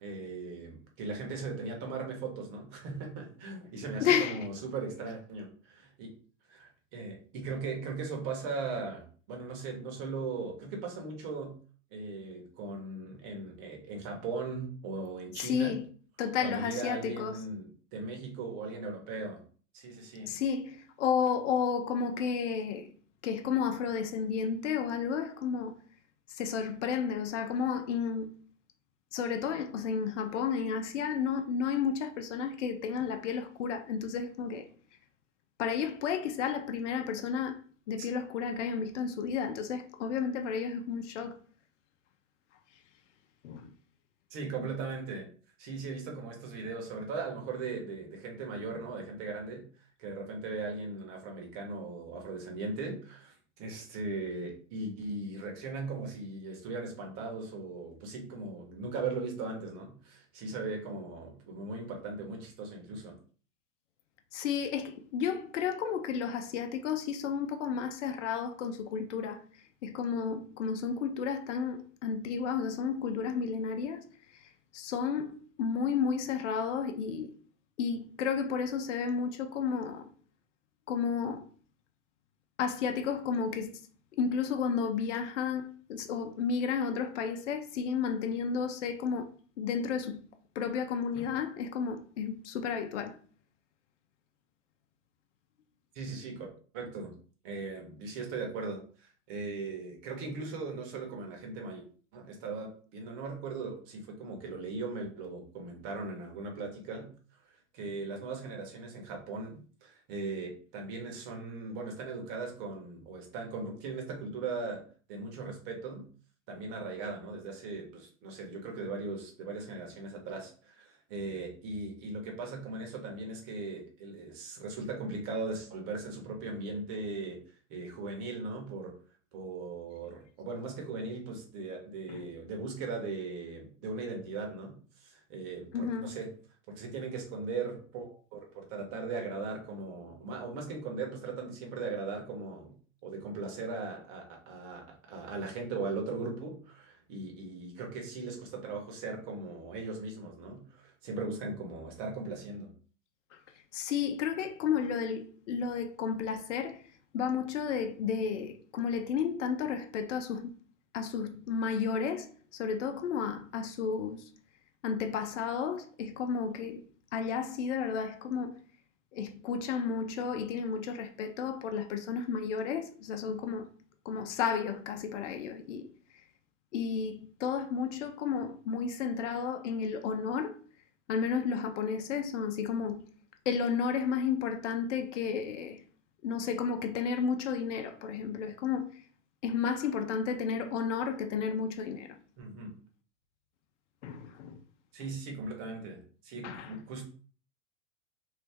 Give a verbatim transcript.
eh, que la gente se detenía a tomarme fotos, ¿no? Y se me hace como súper extraño. Y, eh, y creo que, creo que eso pasa, bueno, no sé, no solo, creo que pasa mucho eh, con, en, eh, en Japón o en China, Sí, total, los cuando llega asiáticos. alguien de México o alguien europeo. Sí, sí, sí. Sí, o, o como que, que es como afrodescendiente o algo, es como se sorprende, o sea, como en- sobre todo en, o sea, en Japón, en Asia, no, no hay muchas personas que tengan la piel oscura, entonces es como que para ellos puede que sea la primera persona de piel oscura que hayan visto en su vida, entonces obviamente para ellos es un shock. Sí, completamente. Sí, sí, he visto como estos videos, sobre todo a lo mejor de, de- de gente mayor, ¿no? De gente grande, que de repente ve a alguien afroamericano o afrodescendiente, este, y, y reaccionan como si estuvieran espantados o, pues sí, como nunca haberlo visto antes, ¿no? Sí se ve como, como muy impactante, muy chistoso incluso. Sí, es que yo creo como que los asiáticos sí son un poco más cerrados con su cultura. Es como, como son culturas tan antiguas, o sea, son culturas milenarias, son muy, muy cerrados y, y creo que por eso se ve mucho como, como asiáticos como que s- incluso cuando viajan o migran a otros países siguen manteniéndose como dentro de su propia comunidad. Es como, es súper habitual. Sí, sí, sí, correcto. Eh, y sí, estoy de acuerdo. Eh, creo que incluso no solo como en la gente mayor, ¿no? Estaba viendo, no recuerdo si fue como que lo leí o me lo comentaron en alguna plática, que las nuevas generaciones en Japón eh, también son, bueno, están educadas con, o están con, tienen esta cultura de mucho respeto, también arraigada, ¿no? Desde hace, pues, no sé, yo creo que de varios, de varias generaciones atrás. Eh, y, y lo que pasa como en eso también es que el- es- resulta complicado desenvolverse en su propio ambiente eh, juvenil, ¿no? Por, por, o bueno, más que juvenil, pues de, de, de búsqueda de, de una identidad, ¿no? Eh, porque, no Ujú. sé, porque se tienen que esconder por, por, por tratar de agradar como, o ma- o más que esconder, pues tratan de- siempre de agradar como, o de complacer a, a, a, a- a la gente o al otro grupo. Y, y creo que sí les cuesta trabajo ser como ellos mismos, ¿no? Siempre buscan como estar complaciendo. Sí, creo que como lo, del, lo de complacer va mucho de, de como le tienen tanto respeto a sus, a sus mayores, sobre todo como a, a sus antepasados, es como que allá sí de verdad es como escuchan mucho y tienen mucho respeto por las personas mayores, o sea, son como, como sabios casi para ellos y, y todo es mucho como muy centrado en el honor, al menos los japoneses son así como el honor es más importante que, no sé, como que tener mucho dinero, por ejemplo, es como, es más importante tener honor que tener mucho dinero. Ujú. Sí, sí, sí, completamente. Sí, ju- justo.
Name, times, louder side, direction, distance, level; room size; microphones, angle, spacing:
voice 1, 0.0-6.1 6.5-11.6 11.9-15.8 16.4-19.4 19.7-20.4 44.3-45.3 45.6-49.7 50.0-63.1 95.9-96.5 96.7-97.2 97.4-101.9 102.1-107.1 107.7-114.8 115.1-116.1 116.5-127.4 127.7-128.9 129.3-136.3 136.7-142.7 143.0-152.7 192.4-192.8 194.9-197.0, right 3 dB, 45° right, 1.3 m, -38 dB
voice 2, 4.0-4.5 15.4-15.9 16.2-17.4 20.3-22.9 23.2-25.7 26.3-28.4 29.1-34.7 35.6-37.6 37.9-41.4 43.4-43.7 64.3-69.4 69.8-74.0 74.7-77.3 77.8-80.1 80.9-81.5 82.6-83.8 84.2-89.3 89.6-90.3 90.6-93.2 132.1-132.2 135.7-136.1 153.7-156.8 157.1-160.5 160.9-164.3 164.8-166.8 167.1-168.6 169.1-173.7 174.1-175.9 176.7-180.6 181.1-183.1 183.5-185.8 186.2-189.0 189.4-192.2 194.0-194.6 196.4-196.7, left 6 dB, 70° left, 0.7 m, -32 dB
2.9 x 2.7 x 3.4 m
hypercardioid pair, 120°, 37 cm